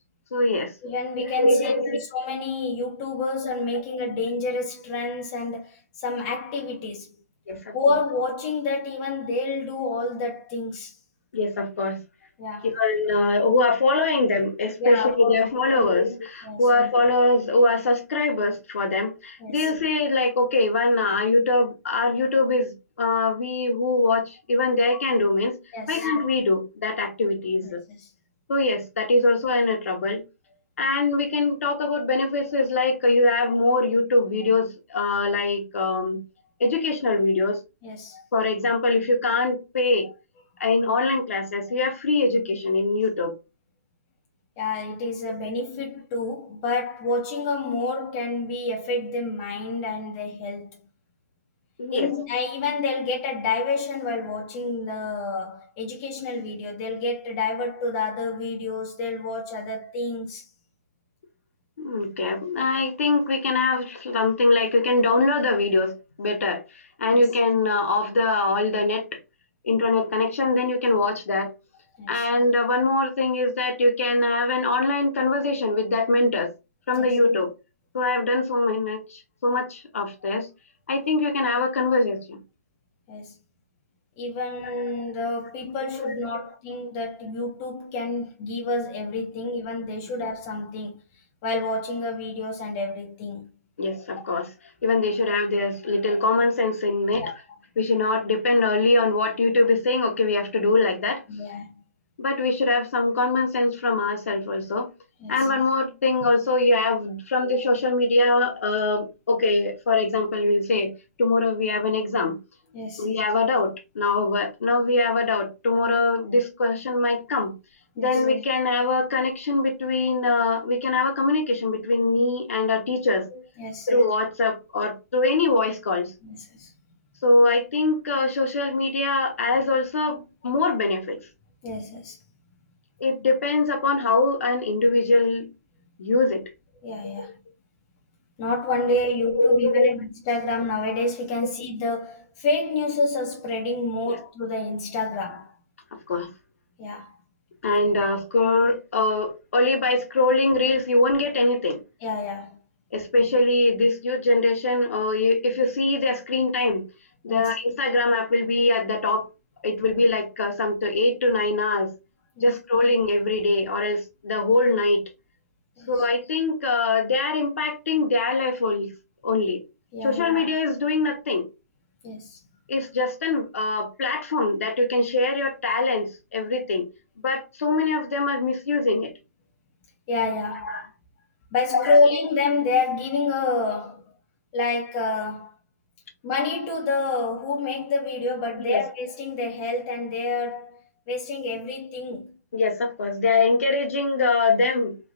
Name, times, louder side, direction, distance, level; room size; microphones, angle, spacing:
voice 1, 0.3-0.7 1.2-2.0 7.5-7.7 11.3-12.0 12.6-25.6 25.9-27.8 28.5-30.2 30.8-36.2 36.6-37.6 38.1-40.1 40.6-43.4 51.8-52.1 61.8-66.6 67.0-69.2 69.6-71.5 72.1-76.5 76.9-77.5 77.9-80.5 80.9-82.4 86.0-86.1 93.8-94.5 94.8-97.2 97.8-101.2 102.2-104.9 105.3-110.9 111.2-112.4 113.0-117.5 118.0-123.4 123.9-126.1 127.2-131.2 133.0-135.5 136.0-136.5 137.1-137.3 139.3-139.9 144.0-144.1 145.9-146.3 147.6-151.8 152.9-156.8 157.2-159.3 159.6-161.9 162.4-165.1 165.9-168.9 169.2-169.6 170.0-171.5 172.7-176.9 177.2-179.1 180.5-180.8 181.7-182.0 188.7-188.8 192.5-195.0, left 3 dB, 60° left, 0.9 m, -22 dB
voice 2, 0.8-7.1 7.7-11.0 12.4-12.7 14.8-15.4 15.7-15.9 16.4-16.6 19.4-19.6 25.7-26.1 28.0-28.1 37.8-38.2 44.6-50.8 51.9-60.5 67.0-67.2 72.0-72.3 77.0-77.1 83.1-83.3 84.2-91.0 91.4-93.5 97.2-97.3 101.3-101.8 105.2-105.5 112.7-113.0 118.0-118.1 123.6-123.9 126.2-126.7 131.6-132.2 136.8-137.3 138.4-140.0 140.3-145.5 146.8-147.2 152.0-152.6 157.3-157.5 162.4-162.5 165.8-165.9 169.9-170.2 172.0-172.4 180.1-180.7 181.5-184.0 184.5-185.5 186.2-190.8 191.1-192.3, left 3 dB, 20° left, 0.5 m, -28 dB
3.1 x 2.4 x 2.6 m
hypercardioid pair, 160°, 9 cm